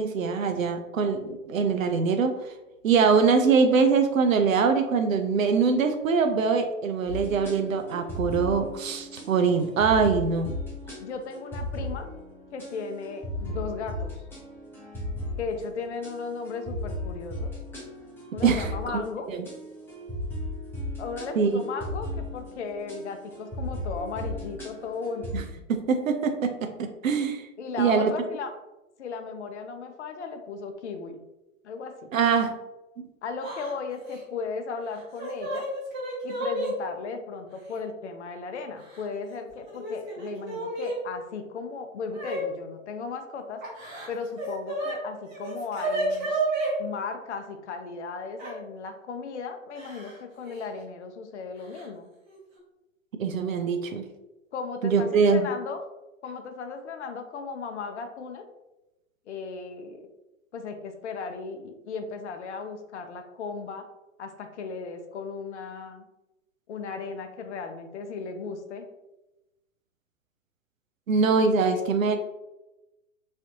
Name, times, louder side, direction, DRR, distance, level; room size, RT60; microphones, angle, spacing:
voice 1, 0.0-2.4 2.8-10.5 18.4-18.7 19.3-19.4 21.4-21.6 25.3-25.4 25.7-27.4 27.8-28.1 32.1-32.5 53.2-54.0 54.8-55.5 71.1-72.2, right 5 dB, 80° right, 6 dB, 0.5 m, -23 dB
Making Up (soft Hip Hop), 7.1-25.4, left 1 dB, 5° left, 0.6 m, -36 dB
voice 2, 11.0-12.1 12.5-14.2 15.4-17.5 18.3-19.3 21.0-25.5 27.6-28.5 29.0-31.2 31.6-32.1 33.2-35.7 36.2-43.6 44.1-46.3 46.8-52.1 54.5-55.8 56.2-58.5 59.3-60.1 60.5-63.8 64.2-66.0 66.7-68.9, left 4 dB, 60° left, 6 dB, 0.6 m, -36 dB
Yell / Crying sobbing, 33.4-33.7 34.0-34.2 34.9-36.7 37.7-37.8 38.8-39.3 39.7-41.0 42.1-42.4 43.6-44.9 45.3-46.7 48.4-48.5 49.7-50.2 50.4-50.6 51.7-51.8 52.3-52.6, right 2 dB, 25° right, 1.1 m, -32 dB
3.2 x 2.7 x 2.6 m, 0.98 s
figure-of-eight pair, 110°, 40 cm